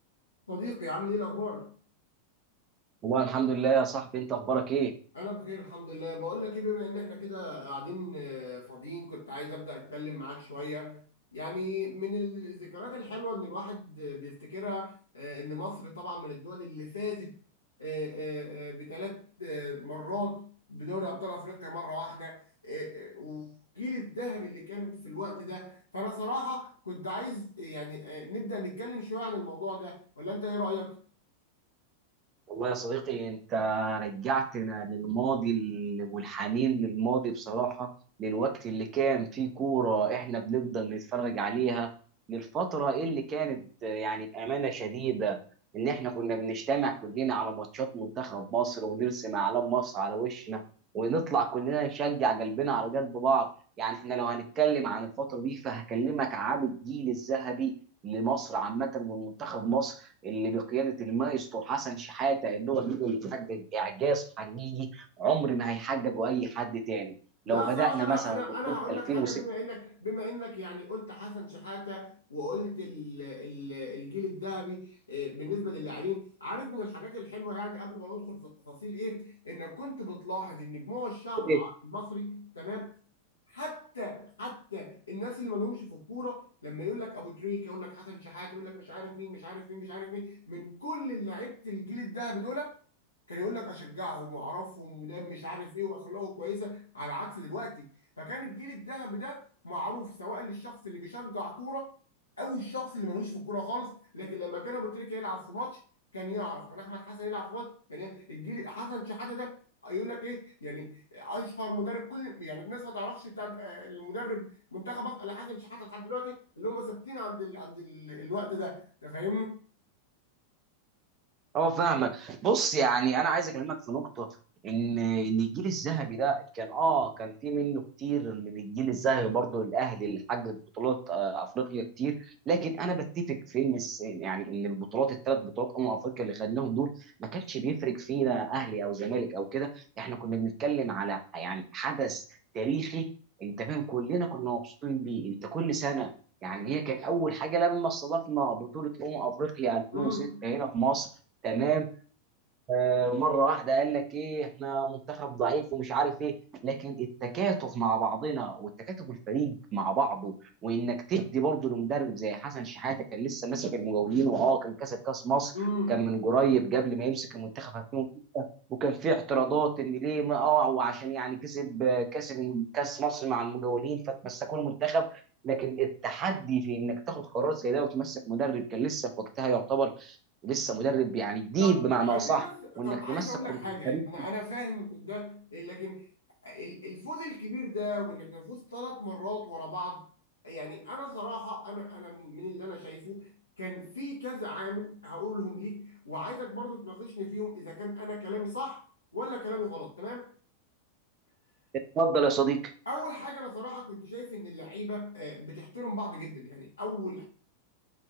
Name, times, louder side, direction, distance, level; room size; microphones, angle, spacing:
voice 1, 0.5-1.7 5.1-11.0 11.3-17.4 17.8-23.5 23.7-31.0 67.5-82.9 83.5-92.8 93.3-97.8 98.2-101.9 102.4-105.8 106.1-109.6 109.8-119.6 149.9-150.6 165.5-166.1 181.6-186.1 186.4-190.1 190.4-198.8 199.1-200.3 202.9-207.2, left 2 dB, 75° left, 0.8 m, -37 dB
voice 2, 3.0-4.9 32.5-37.9 38.2-41.9 42.3-45.4 45.7-50.6 50.9-53.5 53.8-57.7 58.0-67.1 67.5-69.3 81.4-81.6 121.5-124.3 124.6-136.9 137.2-142.2 142.5-143.1 143.4-146.1 146.4-151.1 151.4-151.9 152.7-156.4 156.6-160.3 160.6-165.5 165.9-168.1 168.3-180.2 180.4-182.5 182.8-183.6 183.8-184.3 201.9-202.7, right 5 dB, 30° right, 0.6 m, -30 dB
3.0 x 2.6 x 3.5 m
figure-of-eight pair, 90°, 0 cm